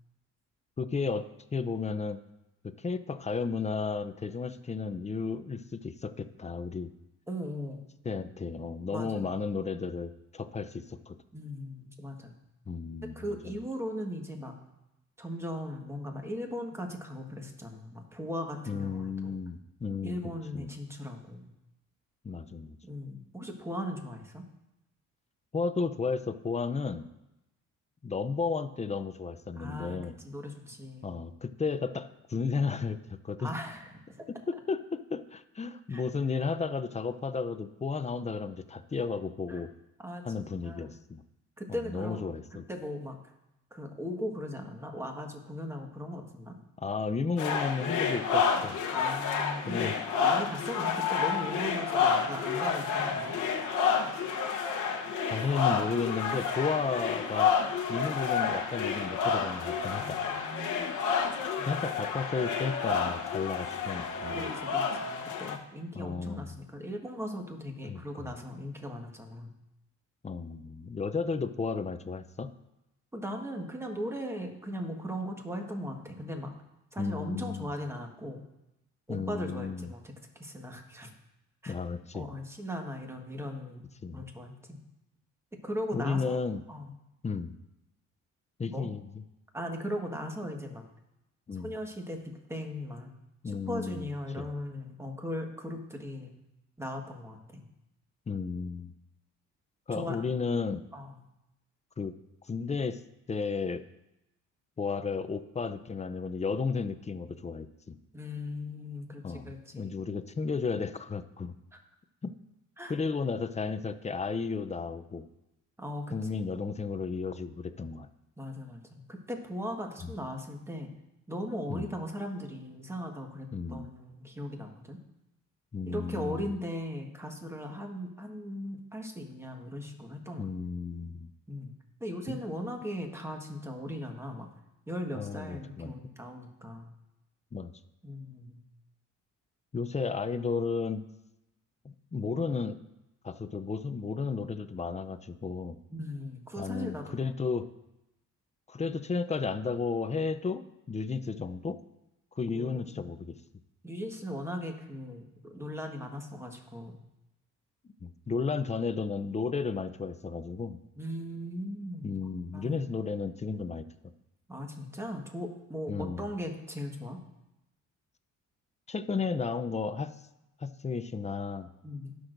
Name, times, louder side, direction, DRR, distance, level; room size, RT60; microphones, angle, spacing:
voice 1, 0.8-2.2 2.6-6.9 8.0-11.2 12.7-13.6 18.7-20.1 20.5-20.7 22.2-22.8 25.5-27.1 28.0-30.2 31.0-33.5 34.5-39.7 40.2-41.2 41.8-42.6 46.8-48.8 49.7-49.9 55.3-57.5 57.9-60.2 61.6-64.5 65.9-66.5 67.9-68.4 70.2-72.5 77.0-77.7 79.1-79.9 81.7-82.2 84.0-84.2 85.9-86.6 87.2-87.6 88.6-89.2 91.5-91.7 93.4-94.1 94.4-94.5 98.3-98.9 99.9-100.8 102.0-102.1 102.4-103.0 103.3-103.8 104.8-108.0 109.2-111.5 112.2-112.3 112.9-115.3 116.1-118.1 120.0-120.1 121.7-121.9 123.5-123.9 125.7-126.5 130.4-131.3 132.3-132.4 135.1-135.9 137.5-137.7 139.7-141.0 141.8-142.8 143.2-145.8 146.6-147.7 148.7-151.8 152.4-153.4 158.0-160.8 162.0-163.8 165.9-166.3 168.9-170.2 170.6-171.7, left 5 dB, 25° left, 11 dB, 0.6 m, -33 dB
voice 2, 7.3-7.8 8.9-9.3 11.3-12.4 13.0-14.6 15.2-19.4 20.0-21.5 22.8-24.4 29.5-31.2 33.4-34.3 35.9-36.0 39.5-39.6 40.0-41.0 41.6-42.4 42.7-43.2 43.7-46.5 48.9-49.9 50.2-53.3 59.9-60.9 61.6-61.8 64.3-69.5 73.1-76.5 76.9-78.4 79.1-81.1 81.6-81.8 82.1-83.9 84.1-84.8 85.6-86.4 86.7-86.9 88.7-88.9 89.5-90.8 91.5-93.1 93.7-96.3 96.8-97.6 99.9-100.2 100.9-101.2 108.1-109.9 112.8-112.9 115.8-116.1 118.4-120.9 121.3-125.0 125.9-130.5 131.5-131.7 132.0-134.5 134.9-136.9 138.0-138.6 145.9-147.1 152.5-153.1 153.8-156.9 161.0-162.1 162.5-162.8 164.5-167.2 171.8-172.2, equal, 10° right, 3 dB, 1.5 m, -38 dB
sound 1, 47.4-65.6, left 6 dB, 80° left, 1.1 m, -30 dB
17.5 x 6.3 x 2.6 m, 0.90 s
cardioid pair, 90°, 30 cm